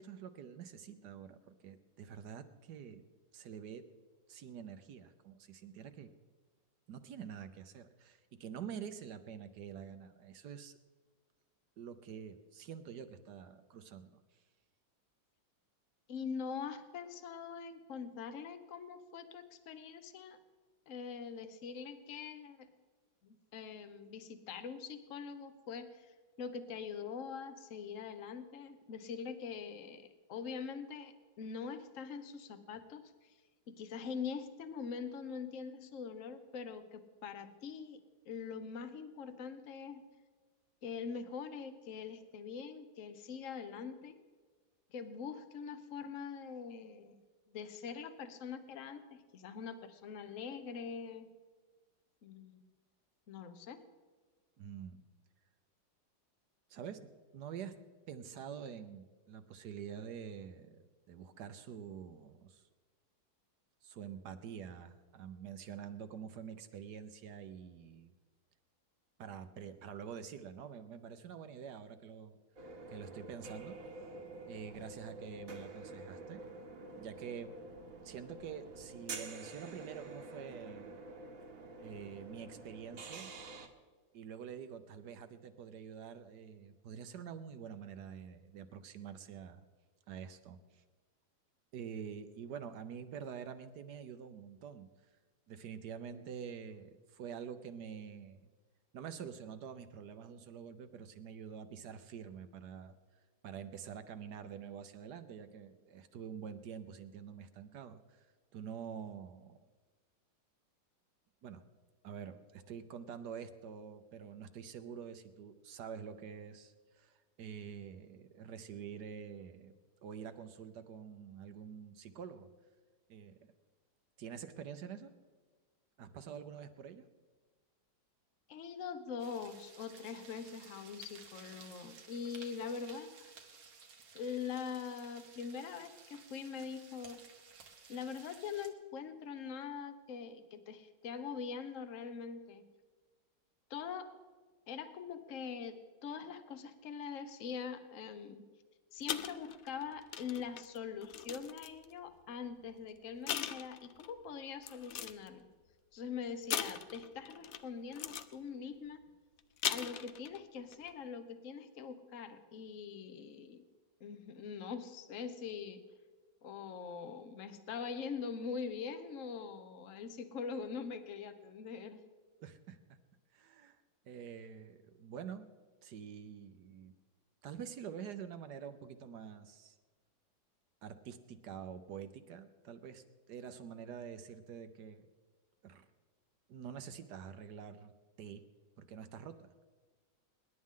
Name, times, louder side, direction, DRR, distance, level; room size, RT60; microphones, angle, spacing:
voice 1, 0.0-3.0 3.3-3.8 4.3-6.1 6.9-10.8 11.8-14.2 54.6-55.0 56.7-57.0 57.3-57.7 58.1-62.6 63.8-68.1 69.2-72.4 72.9-73.8 74.5-76.4 77.0-77.5 78.0-80.9 81.8-83.3 84.1-89.6 90.1-90.8 91.7-94.9 95.5-98.4 98.9-102.9 103.4-108.3 108.5-109.6 111.4-111.6 112.0-119.7 120.0-122.5 123.1-123.5 124.2-125.1 126.0-127.1 172.4-172.8 173.3-175.5 175.8-176.9 177.4-179.8 180.8-185.1 185.6-185.9 186.5-187.9 188.2-188.4 188.8-189.5, right 7 dB, 65° right, 10 dB, 1.3 m, -47 dB
voice 2, 16.1-20.4 20.9-22.7 23.2-33.3 33.7-40.0 40.8-44.1 44.9-47.2 47.5-51.3 52.2-52.6 53.3-53.8 128.5-133.3 134.1-137.2 137.9-142.6 143.7-144.2 144.7-148.4 148.9-155.5 155.9-159.0 159.7-163.6 164.0-165.8 166.4-172.0, left 6 dB, 50° left, 10 dB, 1.1 m, -43 dB
sound 1, 72.6-83.7, right 3 dB, 50° right, 1.5 m, -48 dB
sound 2, 129.2-138.7, right 5 dB, 85° right, 2.2 m, -56 dB
sound 3, 149.0-151.9 152.7-152.9 153.3-154.1 154.6-155.3 156.5-157.7 157.9-158.3 159.4-160.4 160.7-160.9, left 10 dB, 70° left, 0.8 m, -39 dB
25.0 x 11.0 x 3.8 m, 1.4 s
omnidirectional pair, 2.1 m